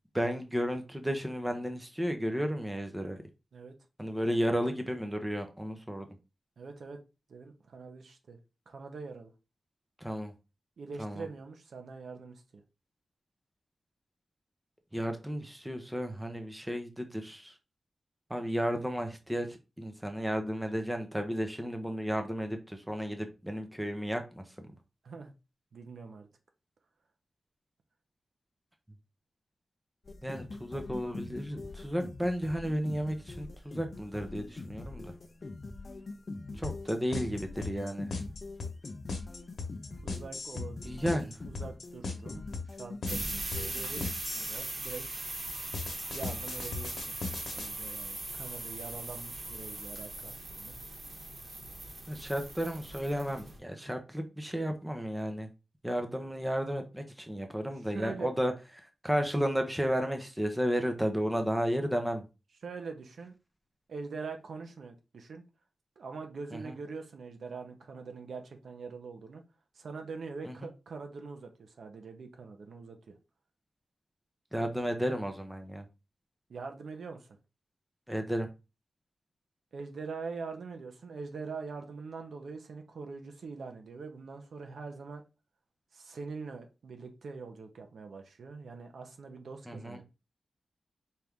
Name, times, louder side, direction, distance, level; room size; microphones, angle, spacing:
voice 1, 0.1-3.2 4.0-6.1 10.0-10.3 11.0-11.3 14.9-17.5 18.3-24.4 30.2-35.1 36.6-38.1 40.8-41.3 52.1-55.5 55.8-58.5 59.0-62.2 66.5-66.7 70.4-70.5 74.5-75.9 78.1-78.5 89.7-90.0, equal, 5° right, 0.6 m, -33 dB
voice 2, 6.6-7.0 7.3-8.4 8.7-9.3 10.8-12.4 25.0-25.3 25.7-26.3 40.0-41.1 41.5-45.2 46.1-47.1 47.5-50.7 57.9-58.3 62.6-63.3 63.9-65.4 66.0-69.4 69.7-73.2 76.5-77.4 79.7-85.2 85.9-90.0, right 4 dB, 75° right, 0.8 m, -43 dB
sound 1, 30.1-44.1, left 3 dB, 35° left, 0.5 m, -44 dB
sound 2, 36.6-44.6 45.7-47.7, left 4 dB, 70° left, 1.0 m, -37 dB
sound 3, 43.1-53.6, right 2 dB, 50° right, 1.3 m, -40 dB
4.4 x 2.6 x 3.5 m
wide cardioid pair, 140°, 0 cm